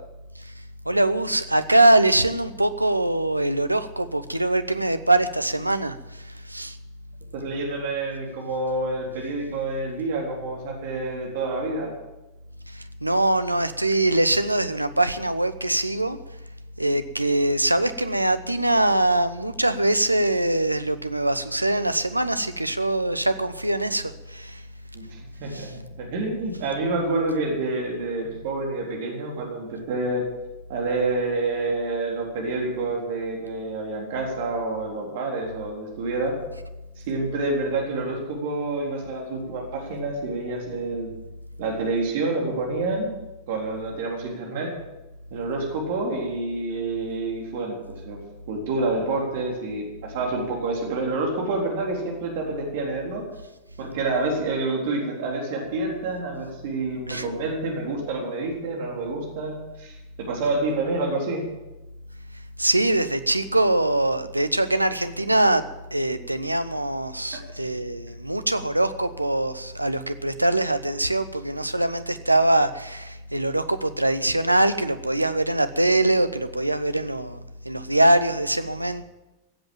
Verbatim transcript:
Hola Gus, acá leyendo un poco el horóscopo, quiero ver qué me depara esta semana. ¿Estás leyéndome como el periódico del día, como se hace de toda la vida? No, no, estoy leyendo desde una página web que sigo, eh, que sabes que me atina muchas veces lo que me va a suceder en la semana, así que yo ya confío en eso. A mí me acuerdo que de, de joven y de pequeño, cuando empecé a leer los periódicos de que había en casa o en los bares o donde estuviera, siempre es verdad que el horóscopo ibas a las últimas páginas y veías el, la televisión, lo que ponían, cuando no teníamos internet, el horóscopo y, y bueno, pues cultura, deportes y pasabas un poco eso, pero el horóscopo es verdad que siempre te apetecía leerlo. Porque era a ver si, tú dices, a ver si aciertan, a ver si me convence, me gusta lo que me dicen, no me gusta. ¿Te pasaba a ti también algo así? Sí, desde chico, de hecho aquí en Argentina eh, teníamos eh, muchos horóscopos a los que prestarles atención, porque no solamente estaba el horóscopo tradicional, que lo podías ver en la tele o que lo podías ver en, lo, en los diarios de ese momento,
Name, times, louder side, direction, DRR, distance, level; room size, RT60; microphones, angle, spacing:
voice 1, 0.9-6.8 12.7-16.2 16.8-24.6 25.5-25.7 57.1-57.3 62.6-65.6 65.9-79.0, right 1 dB, 85° right, 11 dB, 0.8 m, -23 dB
voice 2, 7.3-11.9 24.9-25.7 26.0-30.2 30.7-36.4 37.1-41.1 41.6-43.1 43.5-44.7 45.3-53.2 53.8-61.4 67.3-67.4, right 2 dB, 50° right, 0 dB, 3.9 m, -28 dB
16.0 x 7.9 x 9.0 m, 1.0 s
figure-of-eight pair, 90°, 0 cm